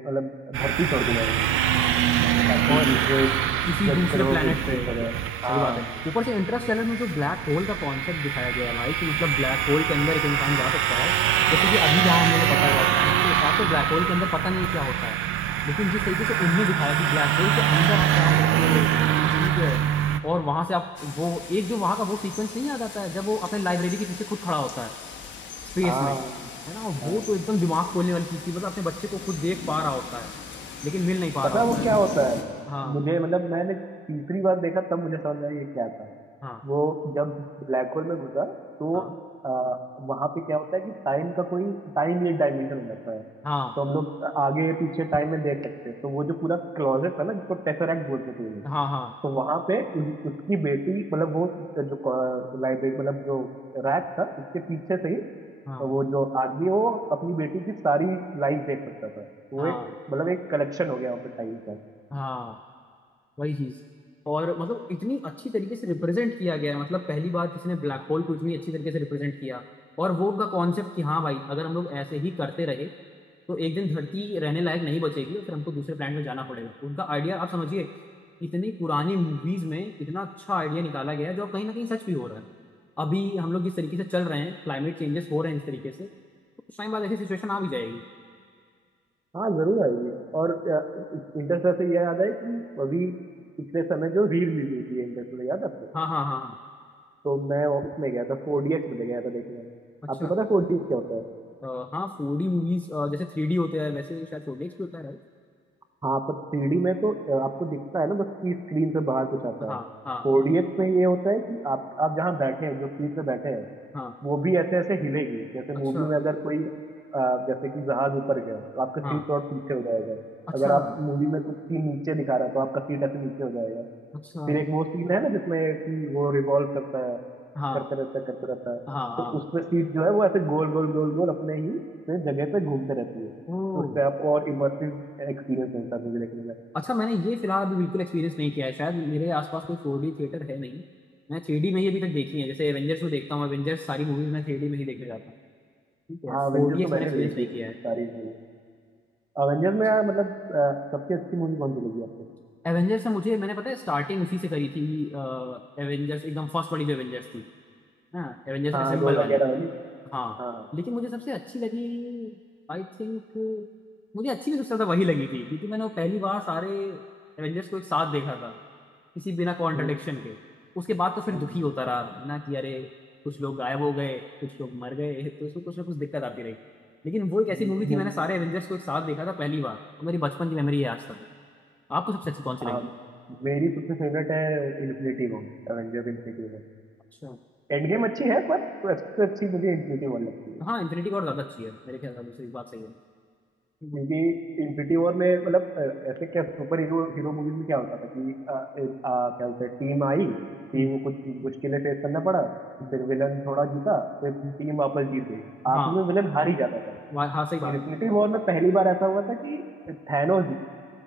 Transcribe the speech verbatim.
मतलब धरती छोड़ के जाएंगे और किसी दूसरे प्लैनेट पे सही बात है। ऊपर से इंटरस्टेलर में जो ब्लैक होल का कॉन्सेप्ट दिखाया गया है भाई कि मतलब ब्लैक होल के अंदर एक इंसान जा सकता है, जैसे कि अभी जहाँ हमें पता है उसके हिसाब से ब्लैक होल के अंदर पता नहीं क्या होता है, लेकिन जिस तरीके से उनने दिखाया कि ब्लैक होल के अंदर ठीक है और वहाँ से आप वो एक जो वहाँ का वो सीक्वेंस नहीं याद आता है जब वो अपने लाइब्रेरी के पीछे खुद खड़ा होता है स्पेस में, है ना, वो तो एकदम दिमाग खोलने वाली चीज़ थी। मतलब अपने बच्चे को खुद देख पा रहा होता है लेकिन मिल नहीं पा रहा। वो क्या होता है? हाँ मुझे मतलब मैंने तीसरी बार देखा तब मुझे समझ आया ये क्या था। हाँ वो जब ब्लैक होल में घुसा तो हाँ। वहाँ पे क्या होता है कि टाइम का कोई टाइम एक डायमेंशन हो जाता है। हाँ तो हम लोग आगे पीछे टाइम में देख सकते हैं। तो वो जो पूरा क्लोजेट था ना जिसको टेसरैक्ट बोलते थे, हाँ हाँ तो वहाँ पे उसकी बेटी मतलब वो जो लाइब्रेरी मतलब जो रैक था उसके पीछे से ही हाँ। तो वो जो आदमी वो अपनी बेटी की सारी लाइफ देख सकता था। वो हाँ। एक मतलब एक कलेक्शन हो गया वहाँ टाइम का। हाँ वही चीज़ और मतलब इतनी अच्छी तरीके से रिप्रेजेंट किया गया है। मतलब पहली बार किसी ने ब्लैक होल को इतनी अच्छी तरीके से रिप्रेजेंट किया और वो का कॉन्सेप्ट कि हाँ भाई अगर हम लोग ऐसे ही करते रहे तो एक दिन धरती रहने लायक नहीं बचेगी और फिर हमको दूसरे प्लैनेट में जाना पड़ेगा। उनका आइडिया आप समझिए इतनी पुरानी मूवीज़ में इतना अच्छा आइडिया निकाला गया है जो कहीं ना कहीं सच भी हो रहा है। अभी हम लोग जिस तरीके से चल रहे हैं क्लाइमेट चेंजेस हो रहे हैं इस तरीके से तो कुछ टाइम बाद ऐसी सिचुएशन आ भी जाएगी। हाँ ज़रूर आएगी। और इंटरस्टेलर से यह याद है कि अभी पिछले समय जो री रिलीज हुई थी इंटरस्टेलर याद आपको? हाँ हाँ हाँ तो मैं ऑफिस में गया था फोर डी एक्स में गया था देखने। अच्छा। आपको पता है फोर डी क्या होता है? uh, हाँ फोर डी मूवीज जैसे थ्री डी होते हैं वैसे शायद फोर डी एक्स भी होता है। हाँ पर थ्री डी में तो आपको दिखता है ना बस की स्क्रीन से बाहर कुछ आता है। हाँ, फोर डी एक्स में ये होता है कि आप आप जहाँ बैठे हैं जो सीट पे बैठे हैं हाँ, वो भी ऐसे ऐसे हिलेगी जैसे मूवी अच्छा। में अगर कोई आ, जैसे कि जहाज ऊपर गया तो आपका हाँ, सीट थोड़ा पीछे हो जाएगा। अच्छा। अगर आप मूवी में कुछ सीन नीचे दिखा रहा है तो आपका सीट ऐसे नीचे हो जाएगा। अच्छा। फिर एक वो सीन है ना जिसमें कि वो रिवॉल्व करता है हाँ, करते रहता है करते रहता है हाँ, तो उसमें सीट जो है वो ऐसे गोल गोल गोल गोल अपने ही जगह पे घूमते रहती है। तो उससे आप और इमर्सिव एक्सपीरियंस मिलता है मुझे देखने में। अच्छा मैंने ये फिलहाल अभी बिल्कुल एक्सपीरियंस नहीं किया है, शायद मेरे आसपास कोई फोर डी थिएटर है नहीं। मैं थ्री डी में ही अभी तक देखी है, जैसे एवेंजर्स में देखता हूँ, एवेंजर्स सारी मूवीज में थ्री डी में ही देखने जाता हूँ। हाँ एवेंजर्स मैंने एक्सपीरियंस नहीं किया है सारी मूवी। एवेंजर्स में यार मतलब सबसे अच्छी मूवी कौन सी लगी आपको? एवेंजर्स से मुझे मैंने पता है स्टार्टिंग उसी से करी थी, एवेंजर्स एकदम फर्स्ट वाली जो एवेंजर्स थी हाँ एवेंजर्स हाँ, सिंपल वाली हाँ, हाँ लेकिन मुझे सबसे अच्छी लगी आई थिंक मुझे अच्छी भी सबसे ज़्यादा वही लगी थी क्योंकि मैंने वो पहली बार सारे एवेंजर्स को एक साथ देखा था किसी बिना कॉन्ट्रडिक्शन के। उसके बाद तो फिर दुखी होता रहा ना कि अरे कुछ लोग गायब हो गए कुछ लोग मर गए तो उसको कुछ ना कुछ दिक्कत आती रही। लेकिन वो एक ऐसी मूवी थी मैंने सारे एवेंजर्स को एक साथ देखा था पहली बार तो मेरी बचपन की मेमोरी है आज तक। आपको सबसे अच्छी कौन सी लगी? मेरी सबसे फेवरेट है infinity war, Avengers infinity war. अच्छा एंड गेम अच्छी है पर सबसे अच्छी मुझे इन्फिनिटी वॉर लगती है। हाँ इन्फिनिटी वॉर ज़्यादा अच्छी है मेरे ख्याल से, दूसरी बात सही है क्योंकि इन्फिनिटी वॉर में मतलब ऐसे क्या सुपर हीरो हीरो मूवीज में क्या होता था कि आ, आ, क्या बोलते हैं टीम आई, टीम को कुछ मुश्किलें फेस करना पड़ा, फिर विलन थोड़ा जीता, फिर टीम वापस जीत गई, आखिर में विलन हार ही जाता था। हाँ सही बात है। इन्फिनिटी वॉर में पहली बार ऐसा हुआ था कि थैनोस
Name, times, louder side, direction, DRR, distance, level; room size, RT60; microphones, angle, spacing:
voice 1, 0.0-1.5 2.5-5.1 5.4-5.8 25.8-26.3 27.0-27.3 31.4-32.4 32.8-33.8 34.1-36.1 36.6-37.4 37.7-38.5 38.8-39.1 39.4-43.2 43.8-48.6 49.2-50.1 50.5-55.2 55.8-59.2 59.5-59.8 60.1-61.8 89.3-93.2 93.6-95.7 97.2-99.7 100.1-101.2 106.0-109.8 110.2-113.7 114.2-116.7 117.1-120.2 120.5-123.9 124.5-127.2 127.7-128.8 129.5-133.3 133.7-136.6 146.3-147.5 147.8-148.4 149.3-152.1 158.7-159.7 160.4-160.6 169.7-169.9 171.3-171.4 177.6-178.1 182.6-182.9 183.4-186.6 187.7-190.6 193.9-197.9 198.1-200.4 200.7-202.5 202.9-206.9 207.6-210.5, right 2 dB, 15° right, 8 dB, 0.9 m, -26 dB
sound 1, 0.5-20.2, right 11 dB, 85° right, 0.5 m, -23 dB
voice 2, 3.7-4.9 5.4-5.7 6.0-11.2 11.5-15.2 15.7-18.9 19.4-19.8 20.2-24.9 25.8-26.2 26.7-30.3 30.8-31.9 32.7-33.0 36.4-36.6 38.9-39.1 43.4-43.8 48.6-49.1 55.7-55.9 59.6-59.9 62.1-62.6 63.4-63.8 64.3-69.6 70.0-72.9 73.5-77.9 78.4-82.5 83.0-86.1 86.7-88.0 95.9-96.6 100.0-100.3 101.6-105.2 109.7-110.3 113.9-114.1 115.9-116.1 119.0-119.2 120.6-120.9 124.1-124.6 127.6-127.8 128.9-129.4 133.5-134.0 136.7-140.8 141.3-145.2 146.1-147.7 152.6-157.5 158.1-159.4 160.1-160.4 160.7-162.3 162.7-163.7 164.1-167.0 167.4-168.6 169.2-170.4 170.8-172.9 173.3-176.6 177.0-181.2 181.9-182.8 187.2-187.4 190.6-192.9 193.8-194.0 200.7-200.9 202.8-202.9 204.4-204.5 205.7-206.0 207.1-207.8, left 2 dB, 5° left, 7 dB, 0.4 m, -28 dB
sound 2, 21.0-32.4, left 6 dB, 65° left, 1.4 m, -38 dB
28.0 x 13.5 x 2.6 m, 2.1 s
cardioid pair, 95°, 21 cm